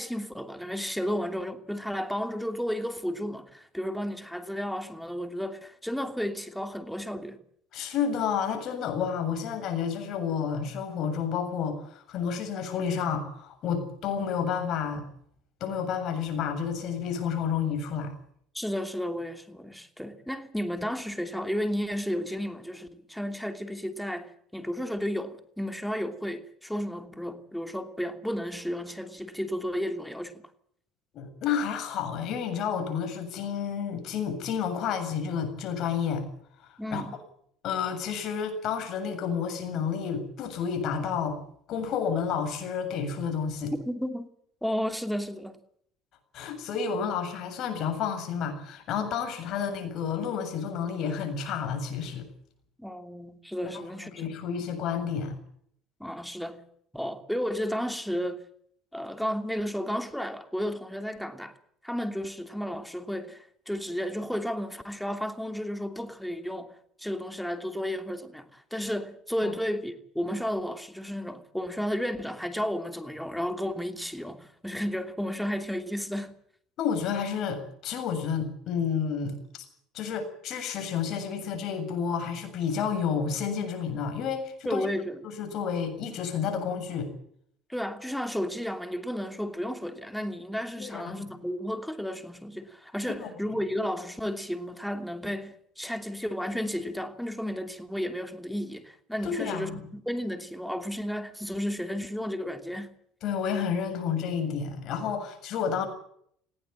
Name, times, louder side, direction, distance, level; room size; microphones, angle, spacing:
voice 1, 0.0-7.4 18.5-30.4 36.8-37.2 43.7-44.3 44.6-45.6 52.8-54.2 56.0-56.6 56.9-58.4 58.9-61.5 61.8-66.7 67.0-76.4 84.6-85.2 87.7-102.9, equal, ahead, 2.8 m, -33 dB
voice 2, 7.7-15.0 15.6-18.1 31.1-36.2 36.9-37.0 37.6-41.4 41.7-43.7 46.3-52.3 53.6-53.9 54.1-55.4 69.4-69.5 76.8-79.6 79.9-84.9 85.2-87.1 90.8-91.3 93.2-93.3 99.2-99.8 103.2-105.9, left 7 dB, 60° left, 7.3 m, -30 dB
19.5 x 17.5 x 8.9 m
supercardioid pair, 100°, 0 cm